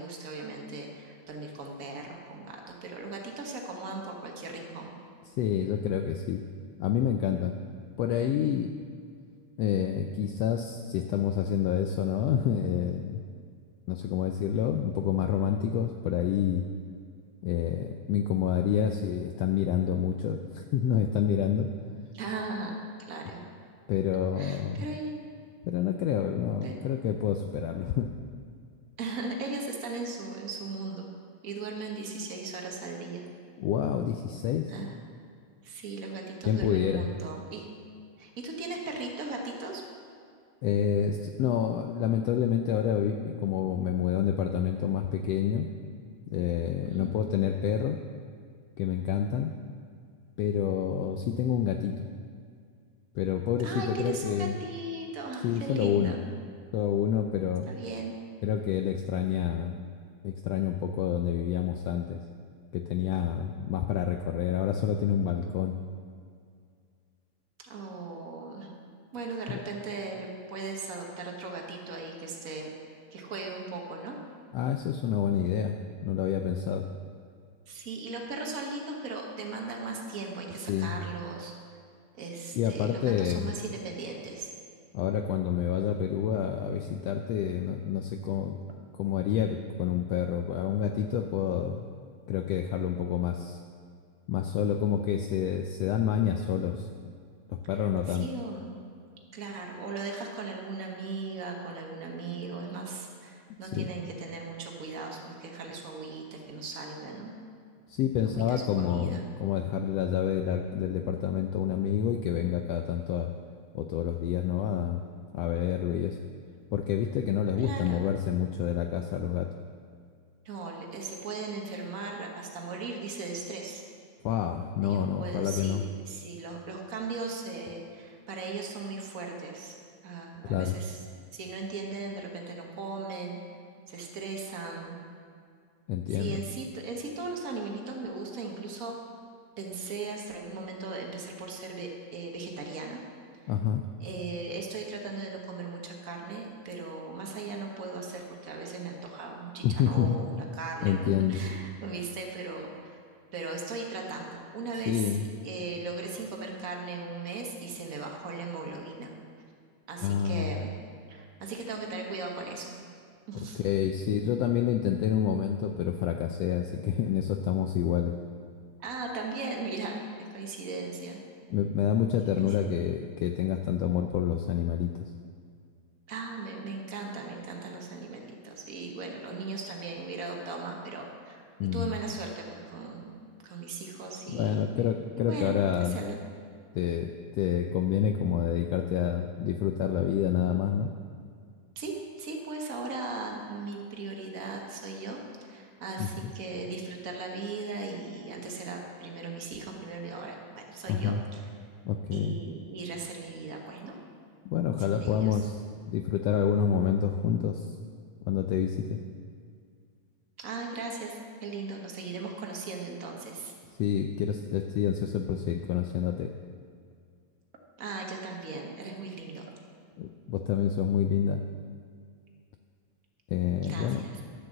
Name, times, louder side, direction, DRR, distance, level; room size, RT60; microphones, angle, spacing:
voice 1, 0.0-4.9 22.1-22.7 23.0-23.4 24.4-25.3 26.6-26.8 29.0-31.1 31.4-33.2 34.7-34.9 35.6-37.7 38.2-39.8 46.8-47.1 53.6-56.2 57.7-58.2 67.6-68.8 69.1-72.7 73.1-74.2 77.7-81.5 82.2-84.5 98.1-98.8 99.3-107.3 108.2-109.3 117.6-118.0 120.4-123.8 124.8-129.7 130.0-131.0 131.3-133.4 133.9-135.0 136.1-139.0 139.6-143.0 144.0-153.0 153.3-159.1 159.9-160.8 161.1-162.7 163.3-163.7 168.8-170.0 170.3-171.2 172.4-172.7 176.1-181.4 181.7-183.2 183.4-184.7 185.2-186.2 191.8-201.4 202.1-204.0 204.9-205.4 210.4-213.5 217.8-219.5 223.6-224.2, right 3 dB, 65° right, 1 dB, 0.8 m, -38 dB
voice 2, 5.3-6.4 6.8-7.6 8.0-8.7 9.6-13.2 13.9-16.6 17.4-21.7 23.9-24.8 25.6-28.1 33.6-34.7 36.4-37.0 40.6-45.7 46.3-48.0 48.8-49.5 50.4-52.1 53.1-54.6 55.4-56.2 56.7-57.7 58.4-59.8 60.2-62.2 62.7-65.8 69.5-69.6 74.5-75.8 76.0-76.9 80.6-80.9 82.5-83.5 84.9-88.6 89.0-91.9 92.3-93.6 94.3-96.9 97.5-98.3 103.7-103.9 107.9-113.3 113.7-115.0 115.3-116.2 116.7-119.5 124.2-125.8 130.4-130.8 135.9-136.4 143.5-143.8 149.6-150.2 150.8-151.4 154.9-155.3 160.0-160.5 163.3-168.2 171.5-175.1 181.6-181.9 184.3-186.0 186.7-190.9 196.0-196.3 200.9-201.2 201.8-202.4 204.4-205.6 205.9-207.7 208.3-209.0 213.8-216.3 220.0-221.4 223.3-224.1, left 9 dB, 85° left, 5 dB, 1.4 m, -28 dB
12.0 x 6.8 x 7.4 m, 2.2 s
omnidirectional pair, 3.4 m